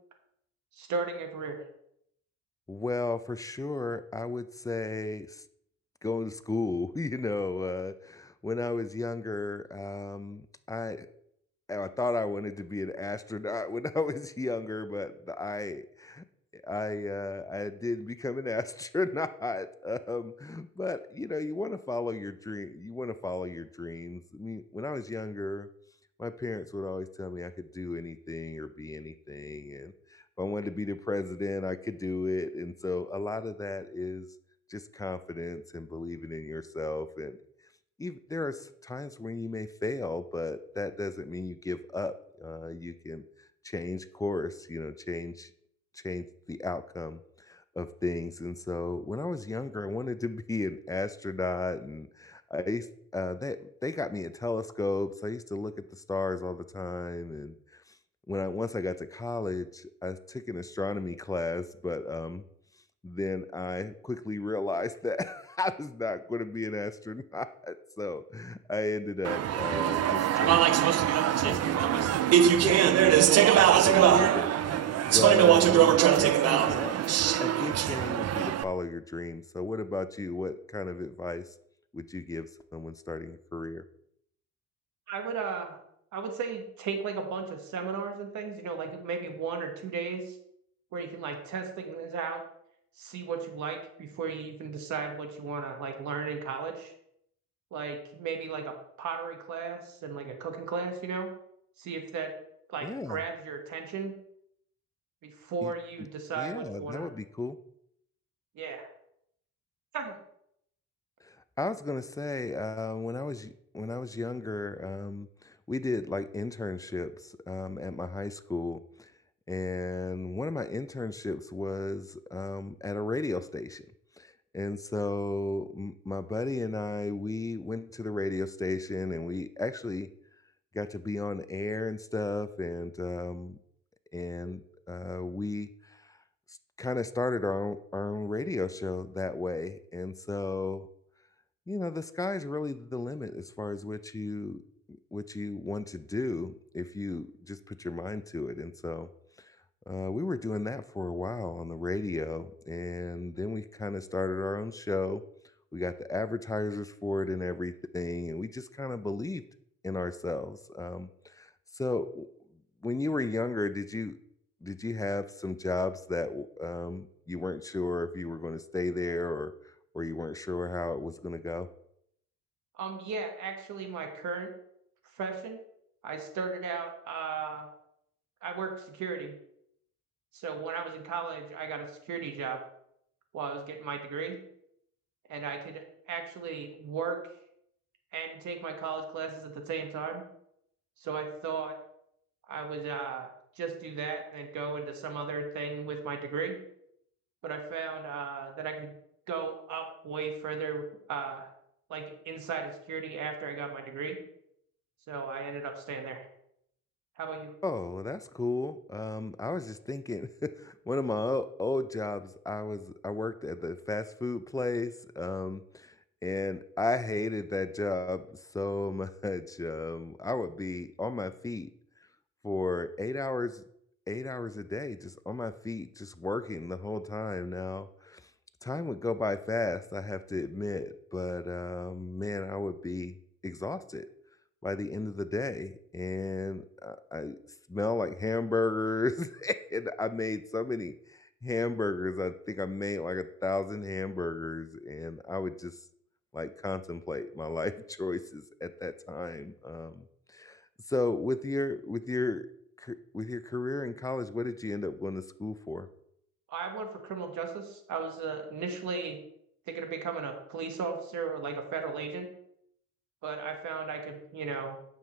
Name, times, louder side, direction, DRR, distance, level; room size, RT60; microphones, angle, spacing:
voice 1, 0.7-1.6 85.1-85.8 86.1-90.4 90.9-92.4 93.0-96.9 97.7-101.3 101.8-102.3 102.7-104.1 105.2-107.1 108.5-108.9 109.9-110.1 172.8-174.5 175.1-175.6 176.0-177.7 178.4-179.3 180.3-182.6 183.3-184.4 185.3-187.2 188.1-190.2 191.0-191.7 192.5-196.6 197.4-198.9 199.3-201.5 201.9-204.2 205.1-206.2 207.2-207.5 256.5-259.2 259.7-262.3 263.2-264.8, right 5 dB, 75° right, 5 dB, 1.6 m, -36 dB
voice 2, 2.7-5.4 6.0-11.1 11.7-16.2 16.6-25.7 26.2-34.3 34.7-37.4 38.0-43.2 43.6-45.5 45.9-52.9 53.1-53.6 53.8-58.0 58.3-62.4 63.0-71.0 71.4-72.2 72.4-73.4 73.8-77.0 77.3-81.5 81.9-83.8 102.8-103.2 105.6-105.7 106.3-107.6 111.2-119.1 119.5-123.9 124.2-130.1 130.7-133.6 134.1-136.2 136.8-140.9 141.7-144.6 145.1-149.1 149.4-149.6 149.9-155.2 155.7-159.4 159.8-162.3 162.8-164.2 164.6-171.7 207.6-210.3 210.6-215.9 216.2-218.2 218.5-221.7 222.4-223.6 224.1-228.2 228.6-233.1 233.4-234.1 234.6-237.4 237.7-245.8 246.3-250.1 250.3-250.6 250.9-252.5 252.8-255.9, left 2 dB, 10° left, 12 dB, 0.5 m, -34 dB
Speech / Chatter, 69.2-78.6, right 11 dB, 55° right, 0.5 m, -22 dB
9.1 x 6.9 x 3.2 m, 0.72 s
cardioid pair, 90°, 30 cm